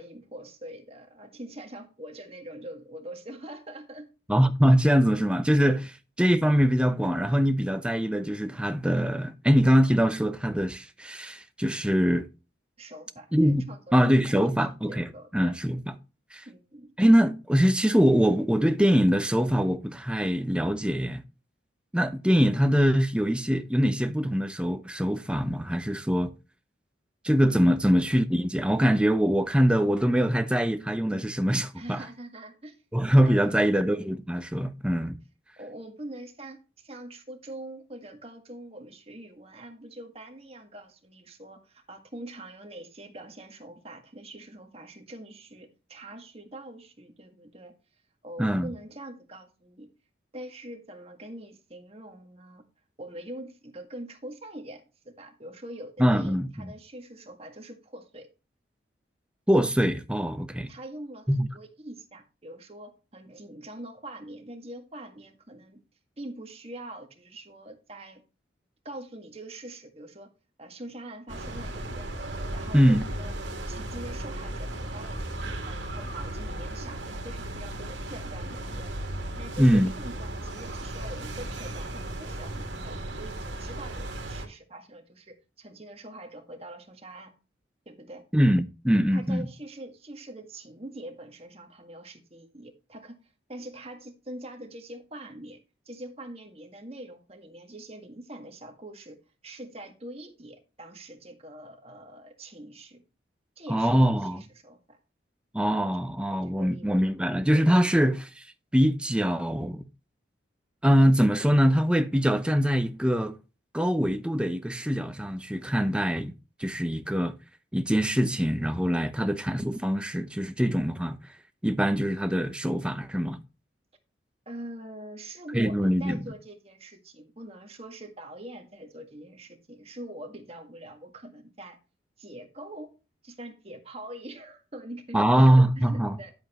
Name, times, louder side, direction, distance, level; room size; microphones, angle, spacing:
voice 1, 0.0-4.1 12.8-15.5 16.5-16.9 27.6-27.8 31.7-32.8 33.3-33.9 35.6-47.7 48.2-49.9 50.3-52.6 53.0-58.3 60.7-65.8 66.2-68.2 68.9-70.3 70.6-72.1 72.5-73.3 73.7-78.9 79.4-87.3 87.9-88.3 89.1-95.6 95.9-99.2 99.4-103.0 103.6-105.0 106.4-107.1 124.5-131.8 132.2-132.9 133.2-136.3, right 1 dB, 30° right, 1.7 m, -44 dB
voice 2, 4.3-12.3 13.3-13.6 13.9-15.1 15.3-15.8 16.3-16.4 17.0-21.2 21.9-26.3 27.2-32.0 32.9-35.2 48.4-48.7 56.0-56.5 59.5-60.7 61.3-61.5 72.7-73.0 79.6-79.9 88.3-89.4 103.7-104.4 105.5-108.4 108.7-109.8 110.8-113.4 113.7-116.3 116.6-117.3 117.7-121.2 121.6-123.4 125.5-126.2 135.1-136.2, equal, 5° right, 0.7 m, -23 dB
sound 1, 71.3-84.5, right 1 dB, 75° right, 2.2 m, -36 dB
11.0 x 7.9 x 3.0 m
head